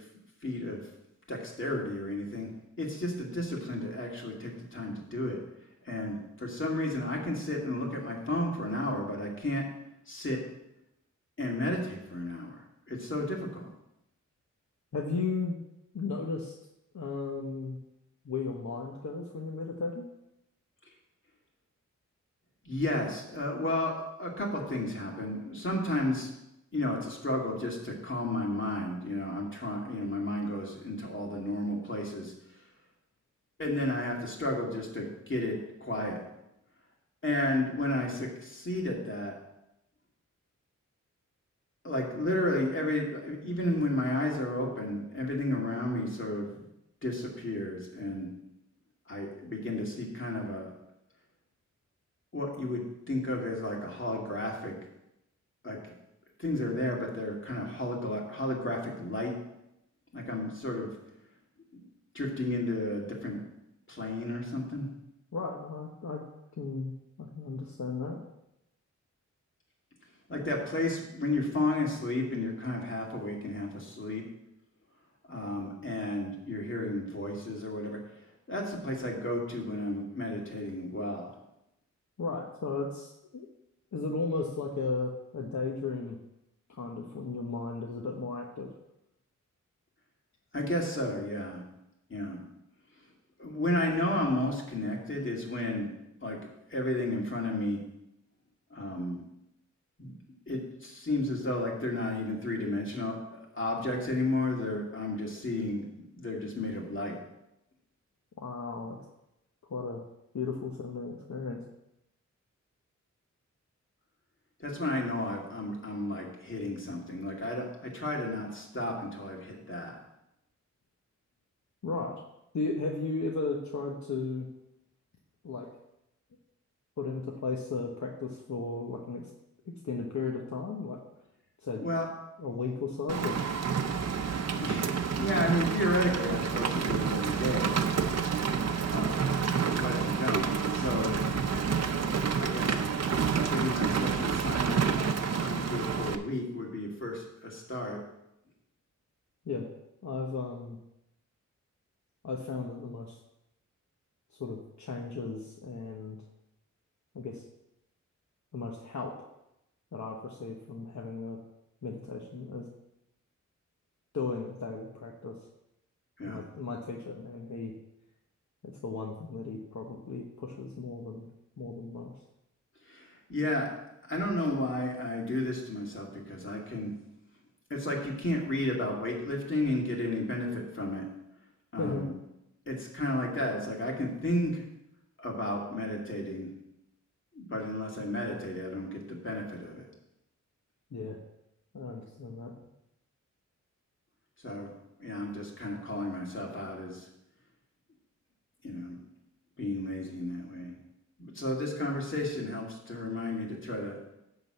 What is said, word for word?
feat of dexterity or anything. It's just a discipline to actually take the time to do it. And for some reason, I can sit and look at my phone for an hour, but I can't sit and meditate for an hour. It's so difficult. Have you noticed um, where your mind goes when you're meditating? Yes. Uh, well, a couple of things happen. Sometimes, you know, it's a struggle just to calm my mind. You know, I'm trying, you know, my mind goes into all the normal places. And then I have to struggle just to get it quiet. And when I succeed at that, like literally every, even when my eyes are open, everything around me sort of disappears, and I begin to see kind of a, what you would think of as like a holographic, like things are there, but they're kind of hologra holographic light. Like I'm sort of drifting into a different plane or something. Right, I, I can I can understand that. Like that place when you're falling asleep and you're kind of half awake and half asleep, um, and you're hearing voices or whatever. That's the place I go to when I'm meditating well. Right, so it's, is it almost like a, a daydream kind of when your mind is a bit more active? I guess so, yeah, yeah. When I know I'm most connected is when, like, everything in front of me, um, it seems as though, like, they're not even three-dimensional objects anymore. They're, I'm just seeing, they're just made of light. Wow, that's quite a beautiful similar experience. That's when I know I, I'm, I'm like hitting something. Like I, I try to not stop until I've hit that. Right. Do you, have you ever tried to like put into place a practice for like an ex extended period of time, like say well, a week or so? Yeah, I mean theoretically I'm supposed to do it every day. Uh, but I don't. So. Week would be first a start. Yeah, I've um, I've found that the most sort of changes and I guess the most help that I've received from having a meditation is doing daily practice. Yeah. My, my teacher, and he, it's the one thing that he probably pushes more than more than most. Yeah. I don't know why I do this to myself, because I can, it's like you can't read about weightlifting and get any benefit from it. Um, mm-hmm. It's kind of like that. It's like I can think about meditating, but unless I meditate, I don't get the benefit of it. Yeah, I understand that. So, you know, I'm just kind of calling myself out as, you know, being lazy in that way. So this conversation helps to remind me to try to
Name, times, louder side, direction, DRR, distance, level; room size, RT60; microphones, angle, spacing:
voice 1, 0.4-0.8 1.3-2.5 2.8-5.4 5.8-9.6 10.1-10.4 11.4-13.7 22.6-23.9 24.2-26.3 26.7-32.3 33.6-36.2 37.2-39.3 41.8-46.5 47.0-48.3 49.1-50.7 52.3-54.7 55.6-55.8 56.4-59.3 60.1-60.9 61.7-61.8 62.1-63.4 63.9-64.9 70.3-74.2 75.3-78.0 78.5-81.3 90.5-91.6 92.1-92.4 93.4-95.9 96.2-96.4 96.7-97.8 98.7-99.2 100.0-100.1 100.5-105.9 106.1-107.2 114.6-119.9 131.8-132.1 134.5-137.7 138.9-139.3 139.8-141.2 142.3-142.8 143.5-148.0 166.2-166.4 172.9-173.7 174.1-176.9 177.7-181.0 181.7-182.1 182.7-184.6 185.2-186.5 187.3-189.9 194.4-194.7 195.0-197.1 198.6-199.0 199.6-200.8 201.2-204.0, left 1 dB, 40° left, -1 dB, 2.4 m, -32 dB
voice 2, 14.9-15.6 15.9-16.5 16.9-17.8 18.2-20.0 65.3-66.2 66.6-66.9 67.2-68.2 82.2-83.5 83.9-86.2 86.7-88.7 108.4-109.0 109.7-110.0 110.3-111.6 121.8-122.2 122.5-124.5 125.4-125.7 127.0-129.3 129.8-131.0 131.6-131.8 132.4-133.4 149.4-149.7 150.0-150.8 152.2-153.2 154.4-156.2 157.1-157.4 158.5-159.3 159.9-161.4 161.8-162.7 164.1-165.4 166.2-167.7 168.6-171.3 171.6-172.1 181.8-182.0 190.9-191.2 191.7-192.5, left 4 dB, 70° left, 0 dB, 1.1 m, -35 dB
Rain, 133.1-146.1, right 6 dB, 60° right, 0.7 m, -29 dB
11.0 x 4.0 x 7.6 m, 0.84 s
wide cardioid pair, 105°, 30 cm